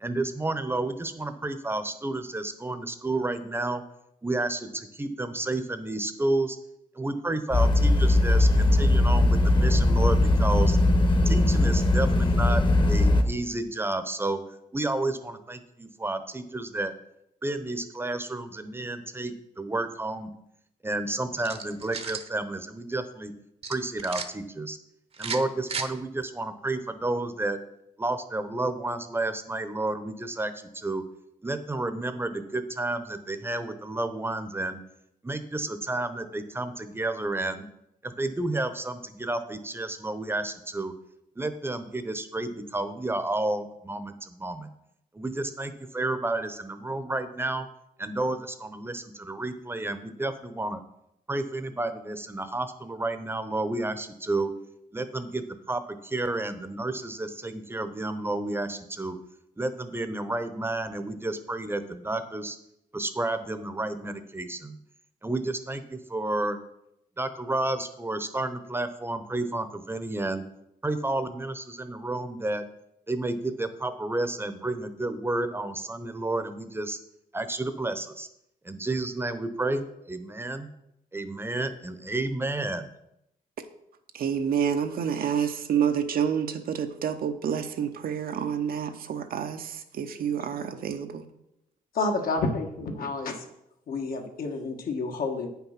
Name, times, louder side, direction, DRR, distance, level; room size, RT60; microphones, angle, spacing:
voice 1, 0.0-3.8 4.2-6.6 6.9-10.8 11.2-12.6 12.9-14.4 14.7-16.9 17.4-20.3 20.8-23.3 23.7-24.8 25.2-27.6 28.0-31.0 31.4-34.8 35.2-37.7 38.0-40.9 41.4-44.7 45.1-47.7 48.0-50.8 51.3-54.5 54.9-59.2 59.6-62.6 62.9-64.8 65.2-66.6 67.2-70.4 70.8-72.6 73.1-77.0 77.3-78.3 78.6-80.7 81.1-82.9, right 2 dB, 15° right, 10 dB, 0.8 m, -31 dB
sound 1, 7.5-13.2, left 2 dB, 30° left, 1.1 m, -20 dB
sound 2, 21.4-22.3 23.6-24.3 25.1-25.9, right 5 dB, 40° right, 0.9 m, -34 dB
voice 2, 84.1-91.2, right 8 dB, 75° right, 7 dB, 0.9 m, -28 dB
voice 3, 91.9-93.4 93.9-95.5, left 3 dB, 70° left, 3 dB, 1.5 m, -29 dB
8.6 x 5.9 x 5.8 m, 0.81 s
cardioid pair, 100°, 15 cm